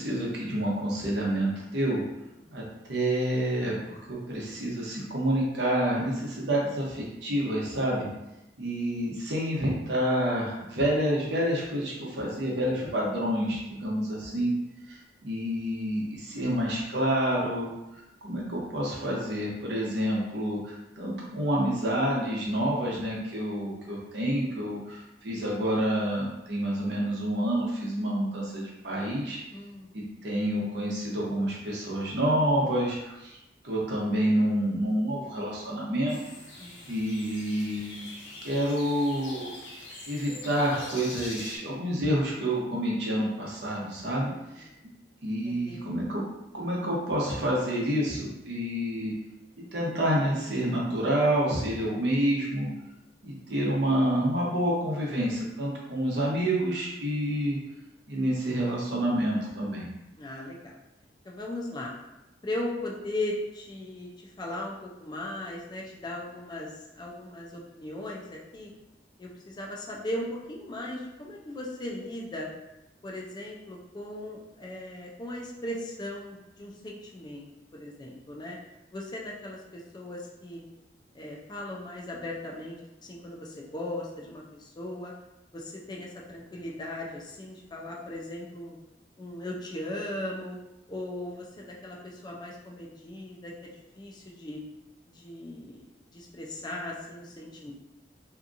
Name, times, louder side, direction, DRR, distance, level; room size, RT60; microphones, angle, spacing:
voice 1, 0.0-2.0 2.5-2.6 2.9-8.1 8.6-14.5 14.9-17.7 18.2-29.4 29.9-33.4 33.6-36.2 36.8-38.1 38.4-39.5 40.1-44.3 44.6-44.7 45.2-46.2 46.5-49.1 49.6-52.7 53.2-57.6 58.1-59.8, right 1 dB, 70° right, -4 dB, 0.8 m, -28 dB
voice 2, 29.5-29.9 36.6-36.9 44.3-44.7 45.4-45.9 60.2-60.7 61.2-61.9 62.4-68.7 69.2-72.5 73.0-78.6 78.9-80.6 81.1-85.1 85.5-88.8 89.2-90.6 90.9-94.6 95.1-97.7, left 1 dB, 25° left, -2 dB, 0.4 m, -38 dB
sound 1, 36.1-41.6, left 2 dB, 85° left, 0.6 m, -43 dB
2.8 x 2.4 x 2.5 m, 0.94 s
head